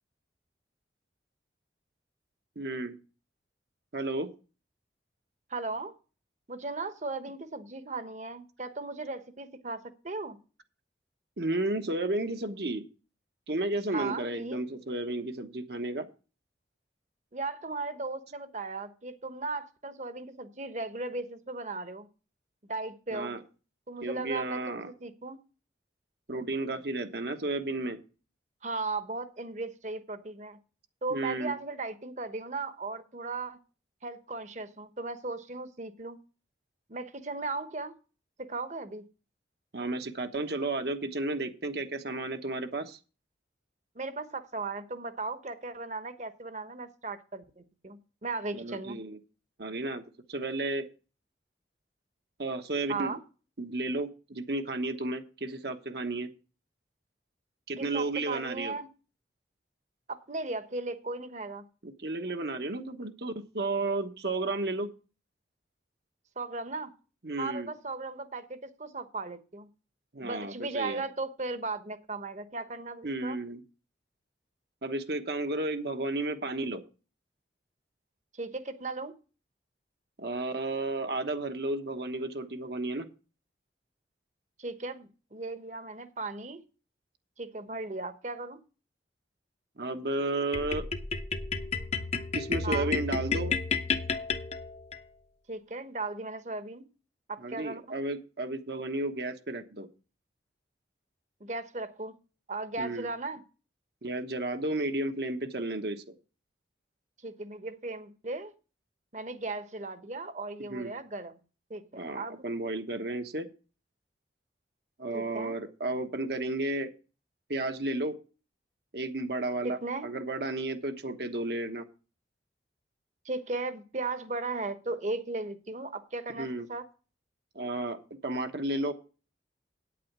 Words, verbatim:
हम्म। Hello. Hello. मुझे ना soybean की सब्जी खानी है। क्या तुम मुझे रेसिपी सिखा सकते हो? हम्म सोयाबीन की सब्जी। तुम्हें कैसे मन हाँ करा एकदम प्लीज। से सोयाबीन की सब्जी खाने का? यार तुम्हारे दोस्त ने बताया कि तुम ना आजकल सोयाबीन की सब्जी रेगुलर बेसिस पे बना रहे हो, डाइट पे हो। हाँ, तो मुझे क्योंकि लगा मैं तुमसे हाँ, सीखूं। प्रोटीन काफी रहता है ना सोयाबीन में। हाँ बहुत इनरिच्ड है ये प्रोटीन में। तो मैं भी हम्म। आजकल डाइटिंग कर रही हूँ ना, और थोड़ा हेल्थ कॉन्शियस हूँ, तो मैं सोच रही हूँ सीख लूँ। मैं किचन में आऊँ क्या? सिखाओगे अभी? हाँ, मैं सिखाता हूँ, चलो आ जाओ किचन में, देखते हैं क्या क्या सामान है तुम्हारे पास। मेरे पास सब सामान है, तुम बताओ क्या क्या बनाना है, कैसे बनाना है, मैं स्टार्ट कर देती हूँ। मैं आ गई चलो किचन में। ठीक, आ गई ना, तो सबसे पहले अ, सोयाबीन हाँ। ले लो। जितनी खानी है तुम्हें, किस हिसाब से खानी है? कितने किस लोगों के हफ्ते लिए बना खानी रही हो? है? अपने लिए, अकेले कोई नहीं खाएगा। अकेले के लिए बना रही हो ना, तो फिर तो सौ सौ ग्राम ले लो। सौ ग्राम ना? हाँ मेरे हम्म। पास सौ ग्राम का पैकेट, इसको सब फाड़ लेती हूँ। हाँ, बच फिर भी सही है। जाएगा तो फिर बाद में कम आएगा, क्या करना अब इसका? हम्म। अब इसको एक काम करो, एक भगोनी में पानी लो। ठीक है, कितना लूँ? अ, आधा भर लो उस भगोनी को, छोटी भगोनी है ना। ठीक है, ये लिया मैंने पानी। ठीक है, भर लिया, अब क्या करूँ? अब इसमें हाँ। सोयाबीन डाल दो। ठीक है, डाल दी मैंने सोयाबीन। अब हाँ क्या जी। करूँ? अब अब इस भगोनी को गैस पे रख दो। गैस पे रखूँ? आ, गैस हम्म। जलाना है? गैस जला दो, मीडियम फ्लेम पे चलने दो इसे। ठीक है, मीडियम फ्लेम पे मैंने गैस जला दिया और ये हो हम्म। रहा गर्म। ठीक है हाँ, अब। अपन बॉईल कर रहे हैं इसे। ठीक है। और अब अपन करेंगे, प्याज ले लो, एक बड़ा वाला। कितने? अगर बड़ा नहीं है तो छोटे दो ले लेना। ठीक है, प्याज बड़ा है तो एक ले लेती हूँ। अब क्या करना है इसके हम्म। साथ? अ, टमाटर ले लो।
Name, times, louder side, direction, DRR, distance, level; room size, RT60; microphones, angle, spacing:
voice 1, 2.6-3.0 3.9-4.3 11.4-12.8 13.5-16.1 23.1-23.4 24.0-24.9 26.3-28.0 31.1-31.5 39.7-43.0 48.5-49.2 49.6-50.0 50.3-50.9 52.4-53.2 53.6-56.3 57.7-58.8 61.8-64.9 67.2-67.7 70.1-71.0 73.0-73.6 74.8-76.8 80.2-83.1 89.8-90.9 92.3-93.6 97.4-99.9 102.8-103.1 104.0-106.1 110.7-110.9 111.9-113.5 115.0-116.9 117.5-118.2 118.9-121.9 126.4-126.7 127.5-128.9, right 2 dB, 60° right, 7 dB, 1.1 m, -33 dB
voice 2, 5.5-5.9 6.5-10.4 13.9-14.6 17.3-22.1 22.7-23.4 23.9-25.4 28.6-30.6 31.0-33.6 34.0-36.2 36.9-37.9 38.4-39.0 43.9-49.0 52.9-53.2 57.8-58.9 60.1-61.6 66.4-66.9 67.4-69.7 70.2-73.4 78.3-79.1 84.6-86.6 87.4-88.6 92.6-92.9 95.5-96.8 97.3-98.0 101.4-102.1 102.5-103.4 107.2-108.5 109.1-111.4 111.7-112.4 115.1-115.6 119.6-120.1 123.2-126.9, right 3 dB, 40° right, 11 dB, 1.1 m, -37 dB
sound 1, 90.5-95.0, left 4 dB, 35° left, 0.8 m, -31 dB
9.1 x 8.5 x 5.9 m, 0.35 s
head